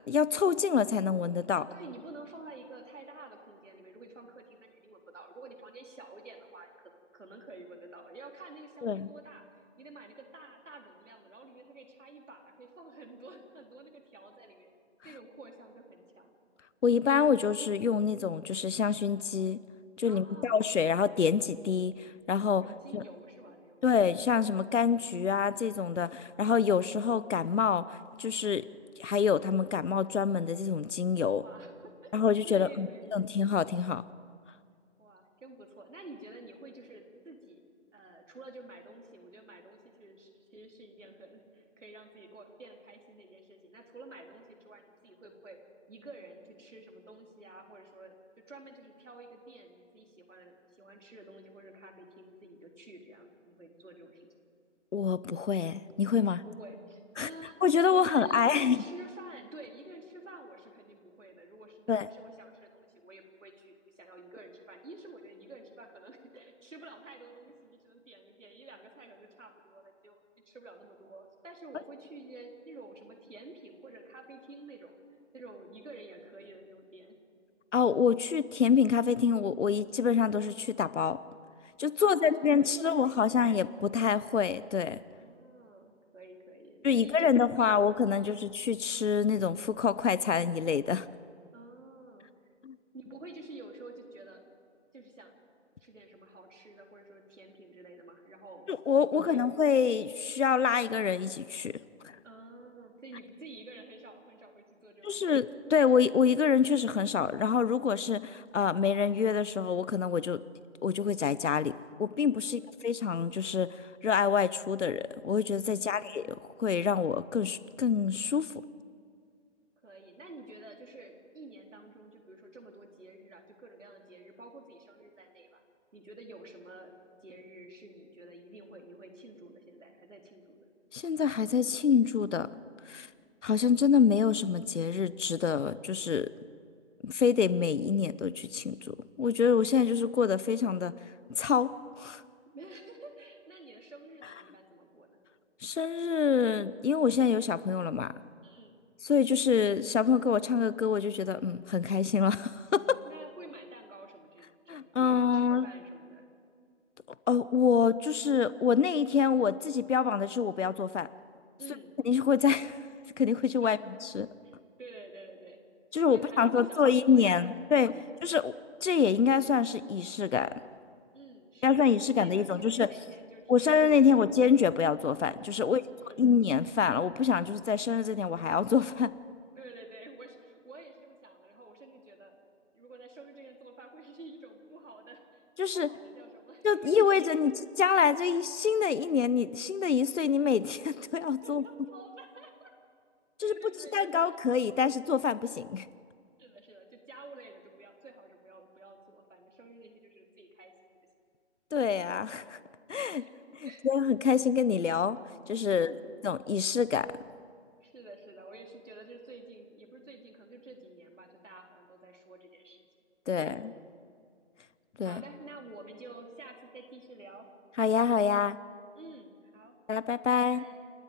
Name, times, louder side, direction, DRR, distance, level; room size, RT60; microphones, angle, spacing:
voice 1, 0.1-1.6 8.8-9.1 16.8-19.6 20.0-22.6 22.9-23.0 23.8-28.7 29.0-31.4 32.1-34.0 54.9-56.4 57.2-57.3 57.6-58.8 61.9-62.1 77.7-81.2 81.8-85.0 86.8-91.1 92.6-92.7 98.7-101.7 105.0-110.4 110.8-113.7 114.0-116.2 116.6-118.5 130.9-132.5 132.9-133.1 133.4-136.3 137.0-140.9 141.4-141.7 142.0-142.2 145.6-148.1 149.0-153.0 154.7-155.7 157.3-161.1 162.0-162.8 163.2-164.3 165.9-167.9 168.2-168.5 168.8-170.5 171.6-172.9 173.5-175.8 176.2-179.1 185.6-185.9 186.6-187.5 187.8-191.6 193.4-193.6 193.9-195.9 201.7-202.6 202.9-203.2 203.6-205.2 205.5-205.9 206.2-207.1 213.3-213.7 215.0-215.2 217.8-218.6 219.9-220.6, left 7 dB, 80° left, 17 dB, 0.8 m, -26 dB
voice 2, 1.6-14.7 15.0-16.3 20.1-20.7 22.6-23.9 31.3-33.2 35.0-37.7 37.9-45.6 45.9-48.1 48.5-54.3 56.4-57.6 57.9-75.0 75.3-77.2 82.0-83.5 85.2-87.2 87.5-87.7 88.2-88.3 91.5-92.3 92.9-94.4 94.9-95.4 95.8-98.7 99.0-99.4 102.2-105.5 112.4-112.8 115.7-116.1 119.8-125.6 125.9-126.9 127.2-130.6 142.5-145.2 148.4-148.8 153.1-156.3 161.6-161.9 163.6-163.8 164.4-165.6 166.1-168.0 168.3-168.4 171.1-173.8 174.1-174.2 175.6-176.4 179.6-182.4 182.7-187.5 191.4-192.7 193.4-194.4 196.4-201.1 203.1-203.3 203.6-203.8 205.7-206.1 207.8-212.8 213.3-213.8 215.0-217.4 218.9-219.8 220.3-220.9, right 2 dB, 80° right, 3 dB, 3.9 m, -50 dB
28.5 x 9.9 x 9.2 m, 2.2 s
figure-of-eight pair, 155°, 36 cm